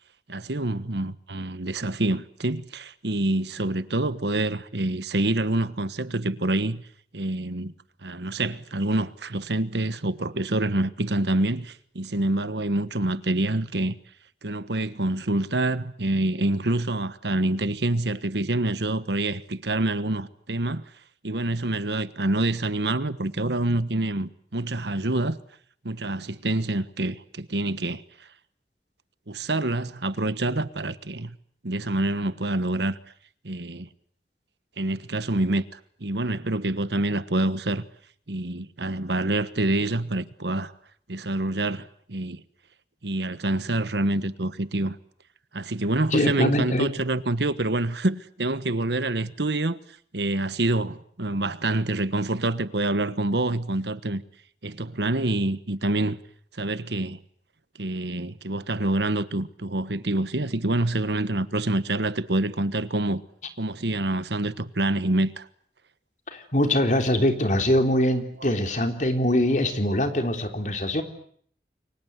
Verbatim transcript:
Ha sido un, un- un desafío, ¿sí? Y sobre todo poder eh, seguir algunos conceptos que por ahí, eh, ah, no sé, algunos docentes o profesores nos explican también, y sin embargo hay mucho material que, que uno puede consultar, eh, e incluso hasta la inteligencia artificial me ayudó por ahí a explicarme algunos temas, y bueno, eso me ayuda a no desanimarme porque ahora uno tiene muchas ayudas, muchas asistencias que, que tiene que usarlas, aprovecharlas para que de esa manera uno pueda lograr, eh, en este caso, mi meta. Y bueno, espero que vos también las puedas usar y a- valerte de ellas para que puedas desarrollar y, y alcanzar realmente tu objetivo. Así que bueno, Sí, José, me encantó totalmente. charlar contigo, pero bueno, tengo que volver al estudio. Eh, ha sido eh, bastante reconfortarte poder hablar con vos y contarte estos planes y, y también saber que, que, que vos estás logrando tu- tus objetivos, ¿sí? Así que bueno, seguramente en la próxima charla te podré contar cómo, cómo siguen avanzando estos planes y metas. Muchas gracias, Víctor. Ha sido muy interesante y muy estimulante nuestra conversación.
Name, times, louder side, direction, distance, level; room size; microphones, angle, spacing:
voice 1, 0.3-6.8 7.1-7.7 8.0-13.9 14.4-20.8 21.2-25.4 25.8-28.0 29.3-31.4 31.6-33.0 33.4-33.9 34.8-37.8 38.3-40.7 41.1-42.4 43.0-45.0 45.5-49.8 50.1-54.2 54.6-56.2 56.5-57.2 57.8-63.2 63.6-65.5 68.4-68.5, right 2 dB, 80° right, 1.3 m, -26 dB
voice 2, 46.1-46.9 66.3-71.0, left 1 dB, 45° left, 3.5 m, -23 dB
29.0 x 24.0 x 8.1 m
head